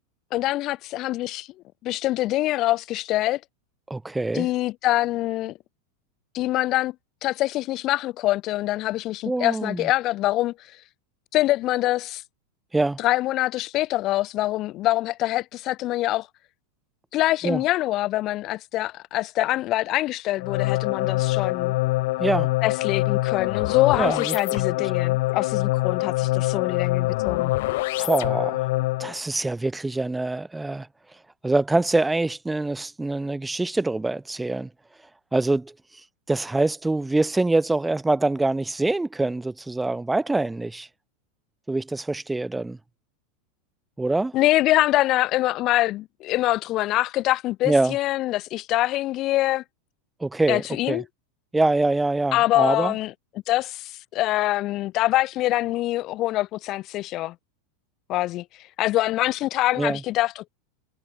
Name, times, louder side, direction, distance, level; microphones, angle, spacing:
voice 1, 0.3-1.5 1.8-3.4 4.3-5.5 6.3-6.9 7.2-10.5 11.3-12.2 13.0-16.3 17.1-21.7 22.6-27.5 44.3-49.6 50.5-51.0 52.3-53.1 53.5-57.3 58.1-60.5, left 16 dB, 40° left, 6.3 m, -24 dB
voice 2, 3.9-4.5 9.3-9.9 12.7-13.0 17.4-17.6 22.2-22.5 23.9-24.4 28.0-28.7 29.0-30.9 31.4-34.7 35.3-35.7 36.3-40.9 41.7-42.8 44.0-44.4 47.7-48.0 50.2-51.0 51.5-52.9 59.8-60.0, right 2 dB, 5° right, 5.6 m, -24 dB
sound 1, 20.4-29.2, left 19 dB, 65° left, 3.8 m, -24 dB
supercardioid pair, 145°, 0 cm